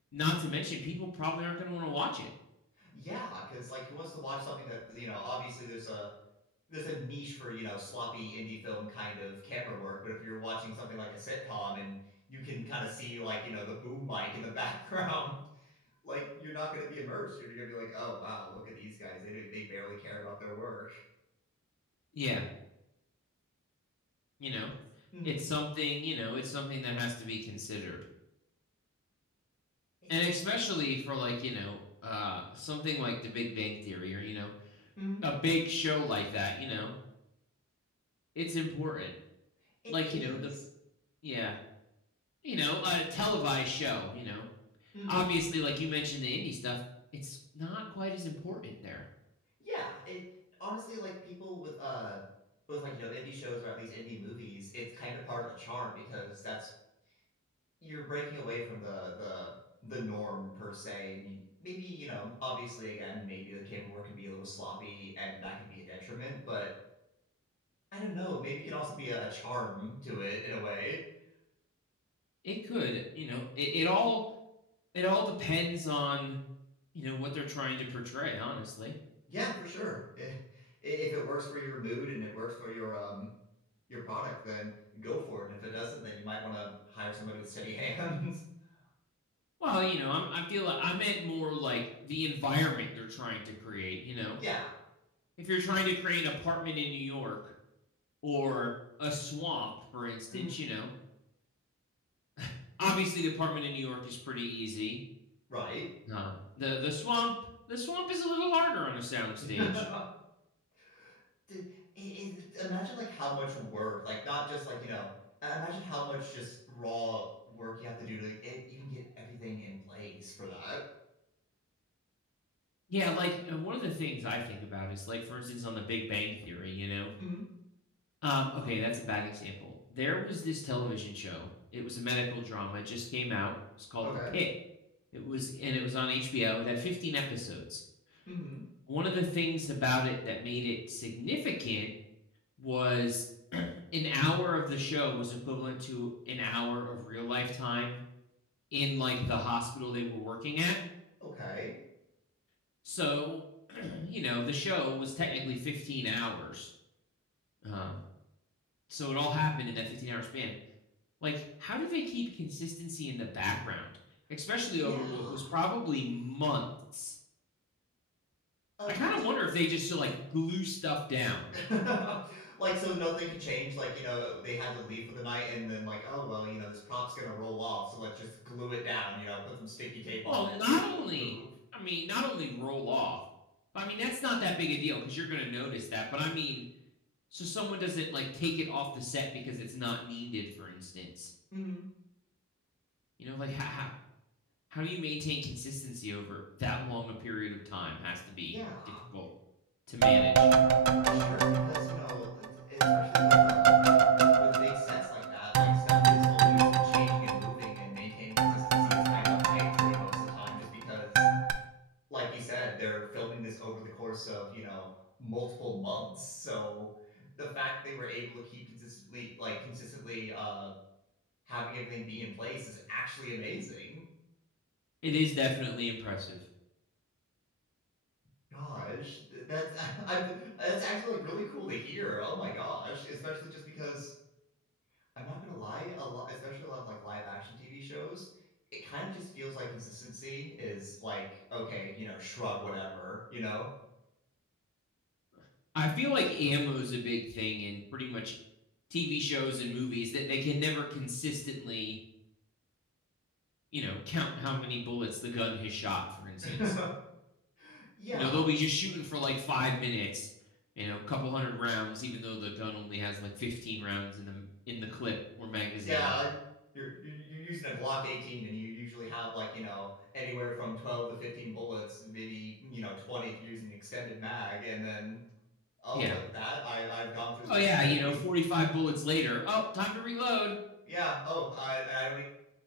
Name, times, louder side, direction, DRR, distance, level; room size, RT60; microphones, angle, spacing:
voice 1, 0.1-2.3 22.2-22.4 24.4-24.7 25.2-28.0 30.1-34.5 35.2-36.9 38.4-39.1 39.9-40.5 41.2-41.6 42.4-44.4 45.1-46.8 47.2-49.0 72.4-74.2 74.9-76.4 76.9-78.9 89.6-94.4 95.4-97.5 98.2-98.7 99.0-100.9 102.4-105.0 106.1-107.3 107.7-109.7 122.9-127.1 128.2-134.5 135.1-137.8 138.9-141.9 142.6-143.2 143.5-148.0 148.7-150.8 152.8-153.4 153.7-156.7 157.6-158.0 158.9-160.5 161.2-163.9 164.4-166.7 166.9-167.1 168.9-171.5 180.3-181.3 181.7-183.2 183.7-186.6 187.3-191.3 193.2-193.9 194.7-198.6 199.1-199.2 199.9-200.5 225.0-226.4 245.3-245.4 245.7-248.3 248.9-252.0 253.7-256.6 258.1-260.3 260.8-266.0 275.9-276.2 277.4-280.6, left 3 dB, 80° left, -1 dB, 0.5 m, -34 dB
voice 2, 2.8-6.1 6.7-12.0 12.3-15.3 15.6-15.7 16.0-21.0 25.1-25.5 30.0-30.1 35.0-35.2 39.8-40.6 44.9-45.2 49.6-50.2 50.6-52.2 52.7-56.7 57.8-59.5 59.8-66.7 67.9-71.0 79.3-83.3 83.9-88.4 94.4-94.7 100.3-100.6 105.5-105.9 109.6-110.0 110.8-111.2 111.5-115.1 115.4-120.8 127.2-127.4 134.0-134.3 138.3-138.6 151.2-151.7 164.6-165.5 168.8-169.0 171.5-180.8 181.1-181.5 191.5-191.8 198.5-199.1 201.0-203.7 204.4-211.3 212.1-214.9 215.2-220.7 221.5-224.0 228.5-234.1 235.2-238.3 238.8-243.7 256.4-256.9 257.6-258.4 265.8-266.4 266.7-275.2 275.8-278.2 280.9-282.2, left 1 dB, 40° left, -7 dB, 0.8 m, -39 dB
sound 1, 200.0-202.5 202.8-208.0 208.4-210.8 211.1-211.5, right 7 dB, 80° right, 0.3 m, -25 dB
3.2 x 2.8 x 3.3 m, 0.81 s
head